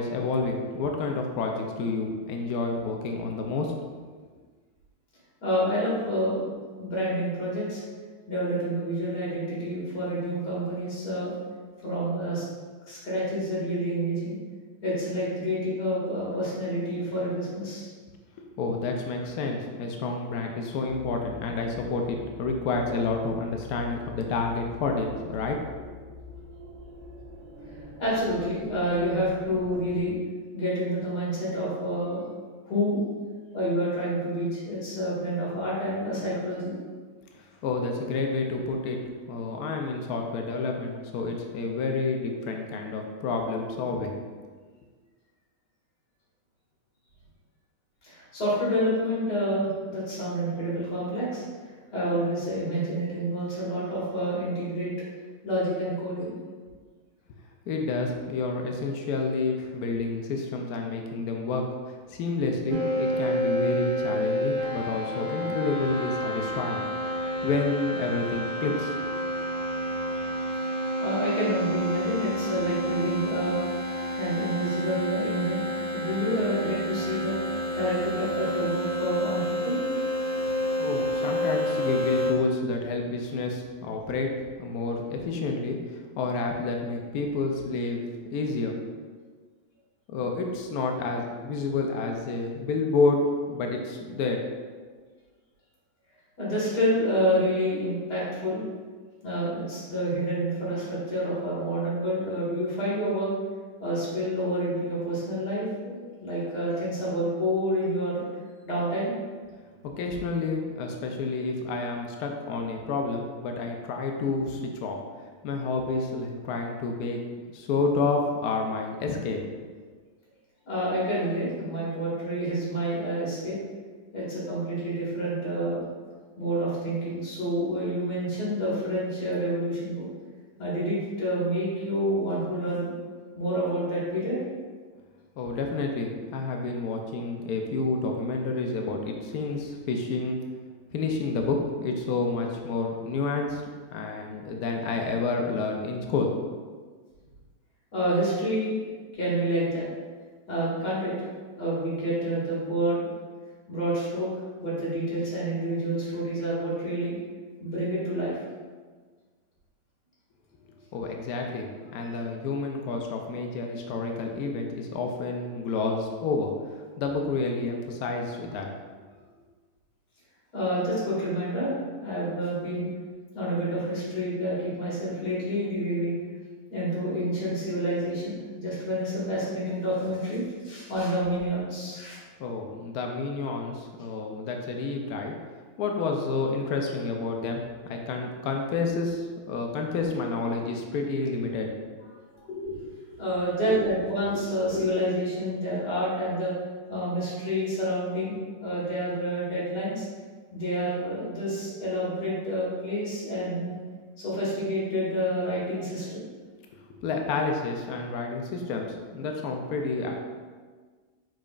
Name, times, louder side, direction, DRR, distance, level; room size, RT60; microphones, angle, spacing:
voice 1, 0.0-3.7 18.6-25.9 37.4-39.0 39.3-44.1 57.7-67.2 67.4-69.2 80.4-84.3 84.6-88.0 88.3-88.8 90.1-94.5 109.8-115.0 115.4-117.2 117.5-119.4 135.4-140.4 140.9-143.6 143.9-146.3 160.9-168.7 182.4-185.4 185.8-191.7 207.0-210.1, left 3 dB, 80° left, 2 dB, 0.8 m, -29 dB
voice 2, 5.4-6.4 6.8-7.8 8.3-11.3 11.8-12.4 12.9-14.4 14.8-17.9 28.0-30.1 30.5-32.3 32.7-33.0 33.5-36.8 48.0-51.4 51.9-54.9 55.4-56.3 71.0-73.7 74.2-75.7 75.9-77.4 77.7-79.8 96.4-98.6 99.2-103.3 103.8-108.2 108.6-109.1 120.7-123.6 124.1-125.9 126.4-130.1 130.6-132.9 133.3-134.4 147.9-148.7 149.1-149.8 150.5-151.1 151.6-153.1 153.7-154.3 154.6-157.2 157.6-158.4 162.0-162.2 170.5-171.7 172.0-172.9 173.3-176.2 176.7-182.2 192.3-192.9 193.2-196.5 196.9-200.1 200.5-203.8 204.2-206.3, equal, 55° left, -8 dB, 2.1 m, -28 dB
sound 1, 20.9-30.1, left 2 dB, 85° right, 1.4 m, -45 dB
sound 2, 62.7-82.3, equal, 60° right, 0.8 m, -29 dB
5.0 x 4.3 x 2.4 m, 1.5 s
omnidirectional pair, 2.2 m